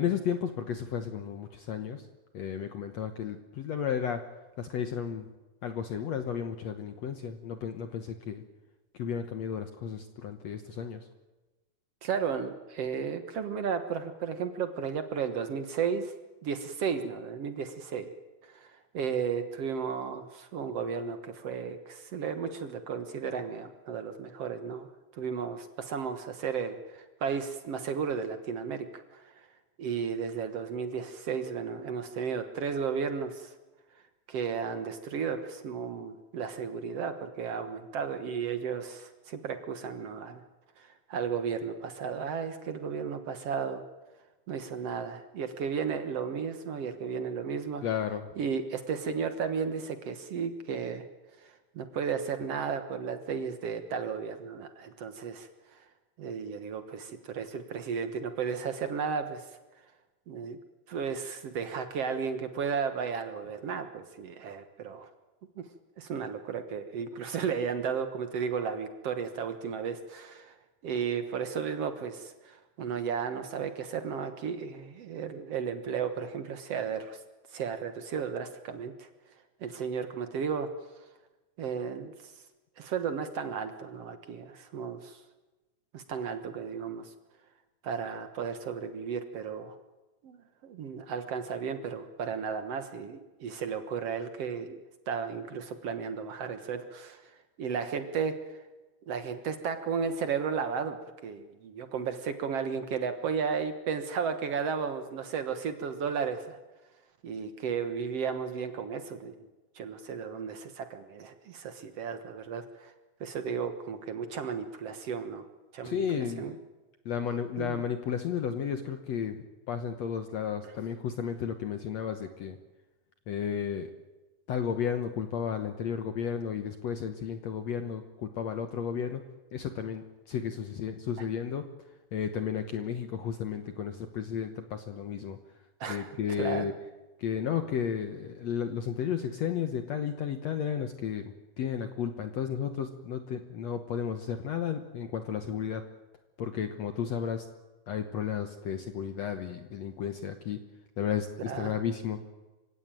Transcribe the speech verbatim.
En esos tiempos, porque eso fue hace como muchos años, eh, me comentaba que el- pues, la verdad era, las calles eran algo seguras, no había mucha delincuencia. No, pen- no pensé que, que hubieran cambiado las cosas durante estos años. Claro, eh, claro, mira, por, por ejemplo, por allá por el dos mil seis, dieciséis, ¿no? dos mil dieciséis, eh, tuvimos un gobierno que fue, que se le- muchos le consideran eh, uno de los mejores, ¿no? Tuvimos, pasamos a ser el país más seguro de Latinoamérica. Y desde el dos mil dieciséis, bueno, hemos tenido tres gobiernos que han destruido pues, mu- la seguridad porque ha aumentado y ellos siempre acusan, ¿no? al, al gobierno pasado. Ah, es que el gobierno pasado no hizo nada. Y el que viene lo mismo y el que viene lo mismo. Claro, Y este señor también dice que sí, que no puede hacer nada por las leyes de tal gobierno, ¿no? Entonces, eh, yo digo, pues si tú eres el presidente y no puedes hacer nada, pues eh, pues deja que alguien que pueda vaya a gobernar, pues sí, eh, pero es una locura que incluso le hayan dado, como te digo, la victoria esta última vez. Y por eso mismo, pues uno ya no sabe qué hacer, ¿no? Aquí eh, el, el empleo, por ejemplo, se ha, derru- se ha reducido drásticamente. El señor, como te digo, eh, el, el sueldo no es tan alto, ¿no? Aquí somos, no es tan alto que digamos para poder sobrevivir, pero mm, alcanza bien, pero para nada más. Y, y se le ocurre a él que está incluso planeando bajar el sueldo. Y la gente, la gente está con el cerebro lavado, porque yo conversé con alguien que le apoya y pensaba que ganábamos, no sé, doscientos dólares y que vivíamos bien con eso. Yo no sé de dónde se sacan e- esas ideas, la verdad. Por eso digo, como que mucha manipulación, ¿no? Mucha manipulación. sí, la, mani- la manipulación de los medios creo que pasa en todos lados. También justamente lo que mencionabas de que eh, tal gobierno culpaba al anterior gobierno y después el siguiente gobierno culpaba al otro gobierno. Eso también sigue sucedi- sucediendo. Eh, también aquí en México, justamente con nuestro presidente pasa lo mismo. De Claro. que, que no, que la- los anteriores sexenios de tal y tal y tal eran los que tienen la culpa. Entonces nosotros no, te- no podemos hacer nada en cuanto a la seguridad, porque como tú sabrás, hay problemas de seguridad y delincuencia aquí. La verdad es- está Claro. gravísimo.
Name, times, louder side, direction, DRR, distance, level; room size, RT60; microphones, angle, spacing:
voice 1, 0.0-2.0 2.3-4.3 4.6-5.3 5.6-8.4 8.9-11.0 47.8-48.3 115.8-116.6 117.0-122.6 123.3-123.9 124.5-129.2 129.5-131.7 132.1-135.4 135.9-136.7 137.2-141.3 141.6-145.9 146.4-147.5 147.9-150.6 151.0-152.2, left 8 dB, 75° left, 8 dB, 1.5 m, -33 dB
voice 2, 12.0-16.1 16.4-18.1 18.4-24.9 25.1-29.5 29.8-33.5 34.3-40.4 40.8-43.8 44.5-47.8 48.4-51.1 51.4-55.8 56.2-59.5 60.3-60.6 60.9-65.1 65.6-65.7 66.0-70.5 70.8-77.2 77.5-79.1 79.6-80.7 81.6-82.1 82.8-85.2 85.9-87.1 87.8-89.8 90.2-94.8 95.1-98.6 99.1-101.0 101.2-106.6 107.2-109.5 109.7-112.9 113.2-115.5 115.7-116.6 117.6-117.8 120.6-120.7 131.2-131.3 135.8-136.1 136.4-136.7 151.4-151.8, right 6 dB, 65° right, 9 dB, 1.5 m, -34 dB
27.0 x 16.5 x 9.1 m, 1.1 s
omnidirectional pair, 4.6 m